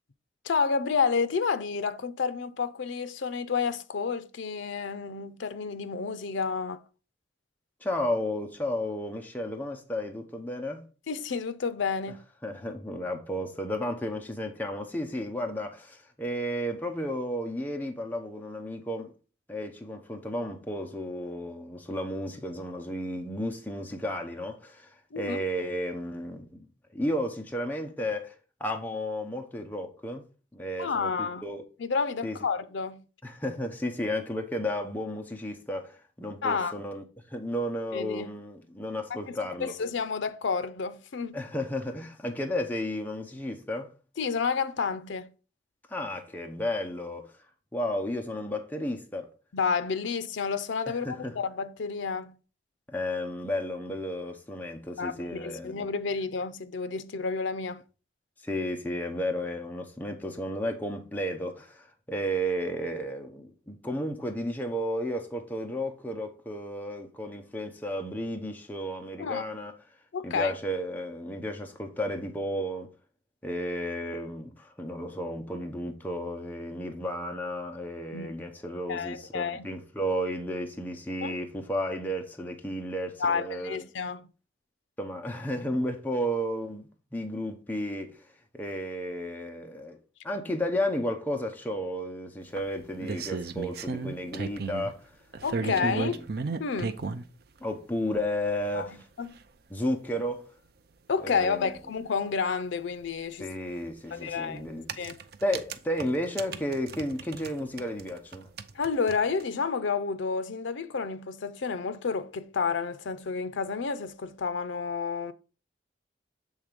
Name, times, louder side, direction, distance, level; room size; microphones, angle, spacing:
voice 1, 0.4-6.8 11.1-12.2 25.1-25.4 30.8-31.4 31.8-33.0 36.4-36.8 37.9-38.3 39.3-41.4 44.2-45.3 49.5-52.4 55.0-57.8 69.2-69.4 70.1-70.5 78.1-78.3 78.9-79.7 81.2-81.4 83.2-84.3 95.4-96.2 96.6-96.9 98.7-99.4 101.1-103.5 104.1-104.6 105.0-105.2 108.8-115.3, left 5 dB, 80° left, 0.5 m, -30 dB
voice 2, 7.8-10.8 12.4-19.1 19.5-24.9 25.2-26.7 26.9-28.3 28.6-30.2 30.5-31.6 32.2-32.4 33.2-39.7 41.3-43.9 45.9-47.3 47.7-49.3 50.9-51.4 52.9-55.8 58.4-69.8 70.2-72.9 73.4-83.8 85.0-88.2 88.5-90.0 90.2-95.1 95.6-96.1 97.6-99.1 99.7-100.5 101.2-101.7 103.4-104.9 105.4-108.5, equal, 10° left, 0.8 m, -33 dB
sound 1, 92.6-94.9 95.3-97.2 98.2-98.3 98.7-98.8 99.0-99.1 99.4-99.5 101.4-101.5 101.8-101.9 103.8-104.0 104.7-107.5 107.8-109.4, right 4 dB, 55° right, 0.5 m, -34 dB
7.3 x 3.6 x 5.0 m
head